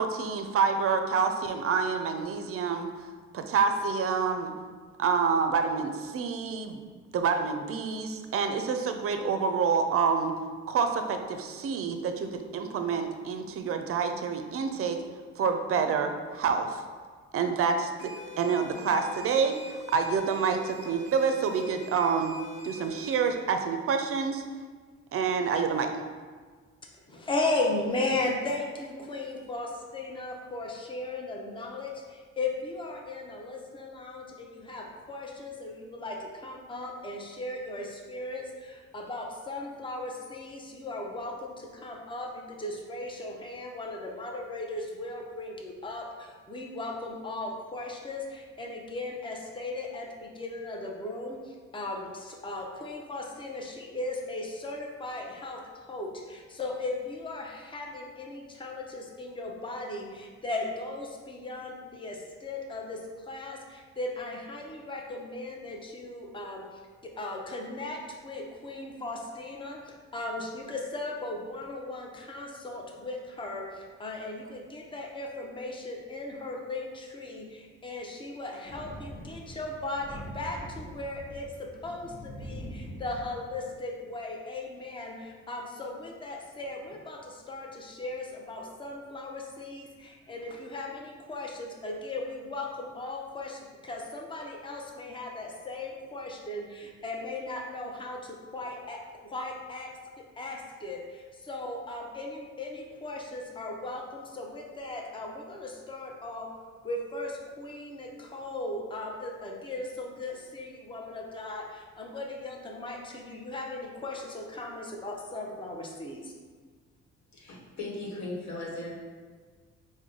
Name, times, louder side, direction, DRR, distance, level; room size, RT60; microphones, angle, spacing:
voice 1, 0.0-2.9 3.3-4.5 5.0-6.8 7.1-10.3 10.7-15.0 15.4-16.8 17.3-18.1 18.4-22.4 22.6-24.4 25.1-25.9, right 5 dB, 50° right, 6 dB, 0.5 m, -27 dB
sound 1, 18.0-23.3, left 3 dB, 40° left, 1.0 m, -45 dB
voice 2, 27.1-99.9 100.2-106.5 106.8-116.3, left 2 dB, 15° left, 0 dB, 0.6 m, -37 dB
Thunder, 78.7-83.8, equal, ahead, 1.0 m, -43 dB
voice 3, 117.3-118.9, left 2 dB, 65° left, -3 dB, 1.1 m, -37 dB
4.6 x 2.2 x 3.7 m, 1.5 s
cardioid pair, 90°, 30 cm